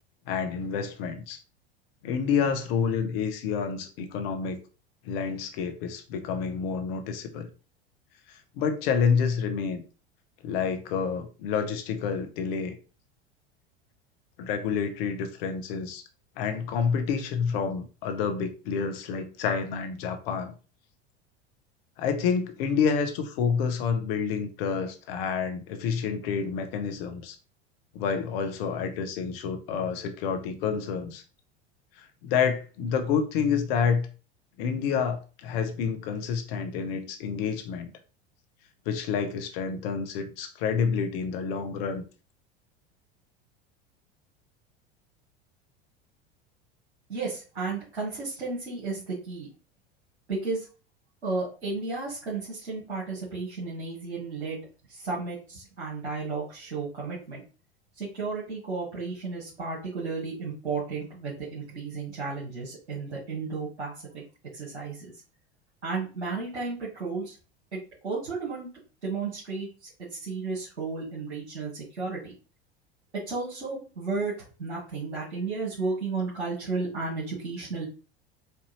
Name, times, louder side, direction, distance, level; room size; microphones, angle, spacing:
voice 1, 0.3-1.4 2.0-4.6 5.0-7.5 8.3-9.8 10.4-12.8 14.4-16.0 16.4-20.5 22.0-27.4 27.9-31.2 32.0-34.1 34.6-37.9 38.9-42.0, left 6 dB, 60° left, 0.9 m, -28 dB
voice 2, 47.1-49.5 50.3-50.6 51.2-57.4 58.0-64.2 64.5-65.1 65.8-67.3 67.7-68.7 69.0-69.7 70.0-72.3 73.1-74.3 74.6-77.9, right 4 dB, 85° right, 1.7 m, -33 dB
4.4 x 2.7 x 3.0 m
hypercardioid pair, 85°, 32 cm